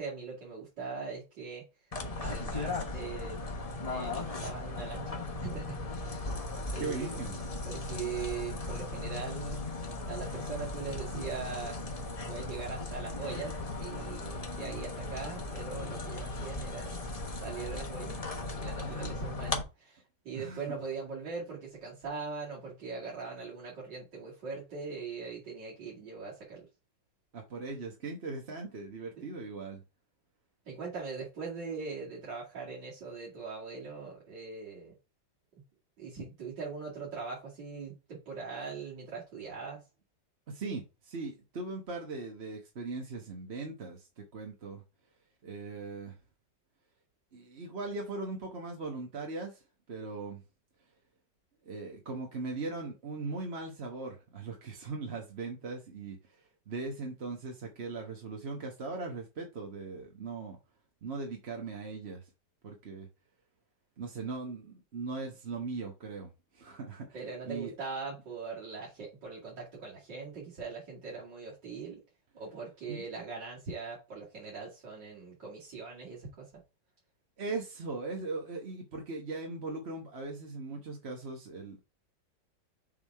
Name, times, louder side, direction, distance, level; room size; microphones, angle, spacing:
voice 1, 0.0-1.6 2.2-3.4 3.9-5.8 6.0-6.3 6.7-7.2 7.6-9.6 10.1-17.0 17.4-18.2 18.5-26.6 30.7-35.0 36.0-39.8 67.1-72.0 72.3-76.5, right 5 dB, 70° right, 3.0 m, -41 dB
sound 1, 1.9-19.6, left 2 dB, 25° left, 1.0 m, -37 dB
voice 2, 6.8-7.5 18.8-19.1 20.3-20.7 27.3-29.8 40.5-44.8 45.4-46.2 47.3-50.4 51.6-60.6 61.0-62.3 62.6-63.1 64.0-67.2 67.5-67.7 72.9-73.0 77.4-81.8, right 3 dB, 40° right, 1.2 m, -39 dB
7.3 x 3.6 x 4.6 m
omnidirectional pair, 2.0 m